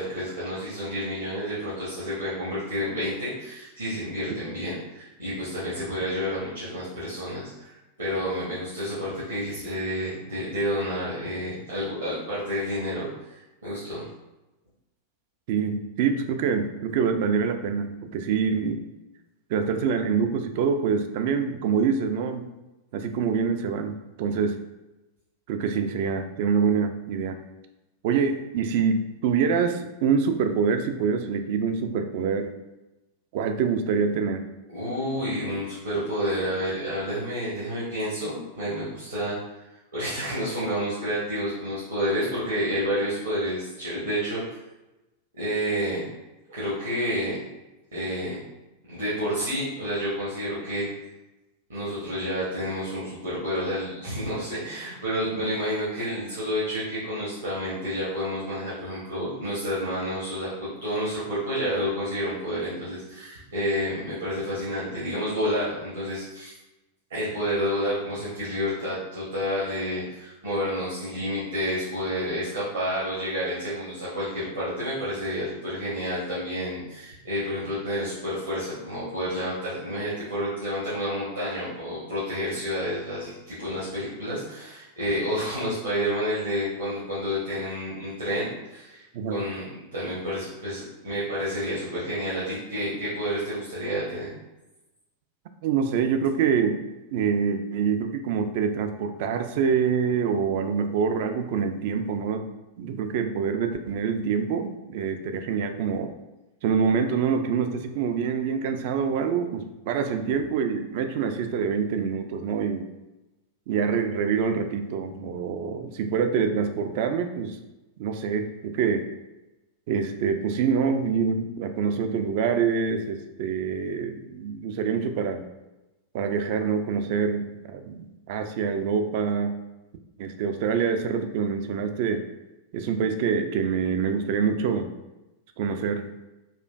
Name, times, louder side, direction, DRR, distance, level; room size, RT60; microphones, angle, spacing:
voice 1, 0.0-13.4 13.6-14.1 34.7-39.4 39.9-44.6 45.3-46.0 46.5-47.4 47.9-48.4 48.9-50.9 51.7-60.5 60.8-66.5 67.1-89.0 89.3-89.6 89.9-94.3, equal, 70° right, -9 dB, 1.0 m, -29 dB
voice 2, 15.5-18.9 19.5-22.5 22.9-24.6 25.5-27.4 28.0-32.5 33.3-34.4 55.3-55.4 85.3-85.4 89.1-89.4 95.6-102.5 102.8-106.1 106.6-112.9 113.7-117.6 118.0-119.0 119.9-125.4 126.1-129.6 130.2-132.2 132.7-134.9 135.6-136.1, right 6 dB, 50° right, 7 dB, 0.3 m, -26 dB
4.3 x 2.5 x 2.3 m, 1.0 s
figure-of-eight pair, 90°, 0 cm